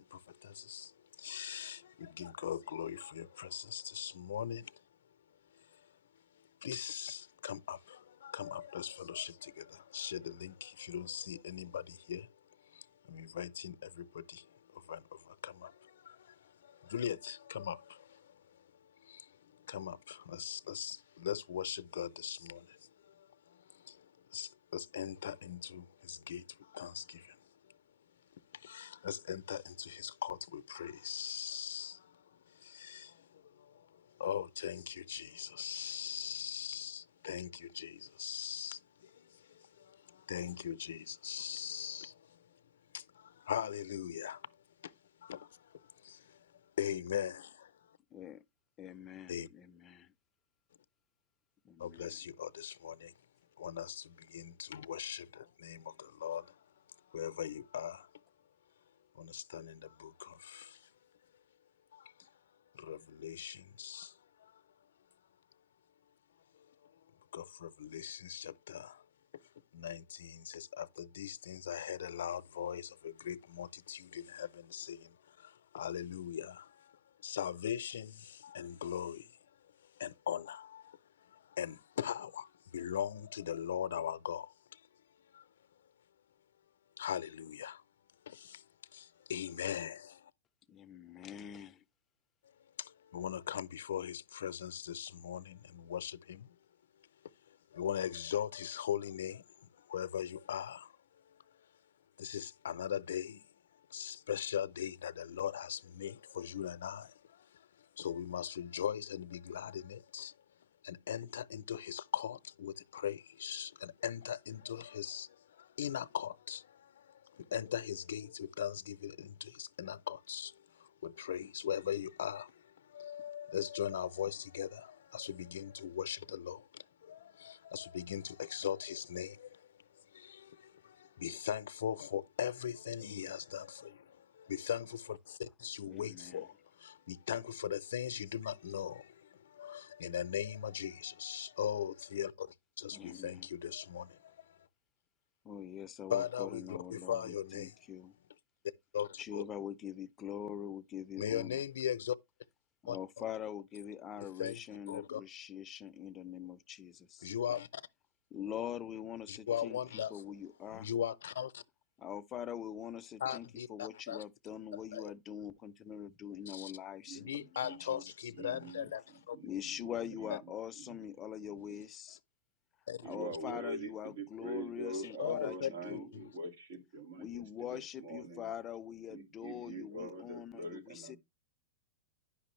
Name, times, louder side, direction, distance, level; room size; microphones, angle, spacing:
voice 1, 0.0-4.8 5.5-5.8 6.6-12.3 12.6-27.7 28.5-42.4 42.9-44.5 44.8-44.9 45.2-46.5 46.8-47.7 49.3-49.5 51.8-53.1 53.6-56.6 57.1-58.1 59.1-60.9 61.9-62.3 62.7-64.6 66.8-66.9 67.3-69.0 69.7-76.9 77.2-79.3 80.0-81.0 81.2-84.8 85.3-85.4 87.0-87.8 88.3-88.6 88.9-90.3 93.1-96.5 97.7-100.9 102.2-103.4 103.9-110.3 110.8-129.7 130.1-144.6 146.1-147.8 148.9-149.4 151.2-152.2 152.9-153.0 154.4-154.6 154.9-155.2 157.2-157.8 159.3-160.2 160.7-161.6 163.2-164.2 164.9-165.1 166.5-166.7 167.1-169.4 170.3-170.4 172.9-173.1 175.2-176.3, left 9 dB, 80° left, 0.5 m, -40 dB
voice 2, 48.1-48.4 48.8-50.1 51.6-52.2 90.7-91.8 135.9-136.5 142.9-143.5 145.4-148.2 149.2-151.6 152.8-157.3 158.3-159.8 160.1-160.9 162.0-167.9 169.4-172.2 173.0-176.1 177.2-181.2, left 10 dB, 30° left, 0.5 m, -44 dB
voice 3, 167.1-168.0 168.4-168.9 169.3-170.3 170.8-171.0 171.5-171.8 173.0-177.4 177.7-178.5 179.1-181.2, right 1 dB, 75° right, 2.0 m, -44 dB
9.9 x 5.9 x 3.1 m
hypercardioid pair, 130°, 0 cm